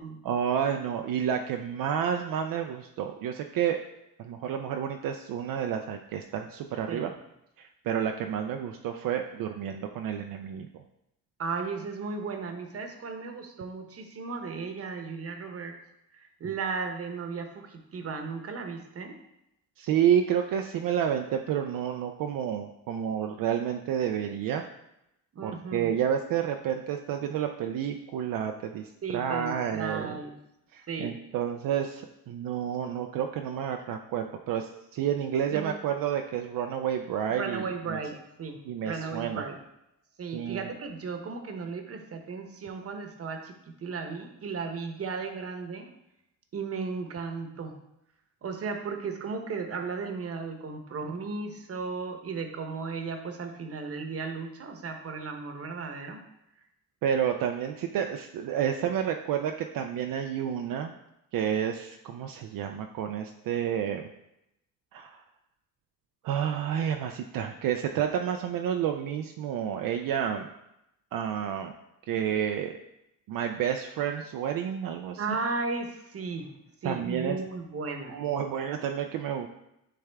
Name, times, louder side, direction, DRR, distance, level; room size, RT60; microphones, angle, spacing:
voice 1, 0.2-3.8 4.2-7.1 7.6-10.7 19.8-24.6 25.4-30.2 30.7-38.0 38.7-39.4 40.3-40.7 57.0-60.9 61.3-64.1 64.9-65.2 66.2-70.5 71.1-71.7 72.1-72.8 73.3-75.2 76.8-77.4 78.1-79.5, right 9 dB, 70° right, 4 dB, 0.5 m, -30 dB
voice 2, 11.4-15.7 16.1-19.1 25.3-25.9 29.0-30.3 30.9-31.1 35.5-35.7 37.3-38.1 38.4-39.6 40.2-45.9 46.5-47.7 48.4-56.2 75.2-76.5 76.8-78.2, right 4 dB, 40° right, 5 dB, 1.0 m, -35 dB
9.9 x 3.4 x 3.5 m, 0.84 s
cardioid pair, 105°, 35 cm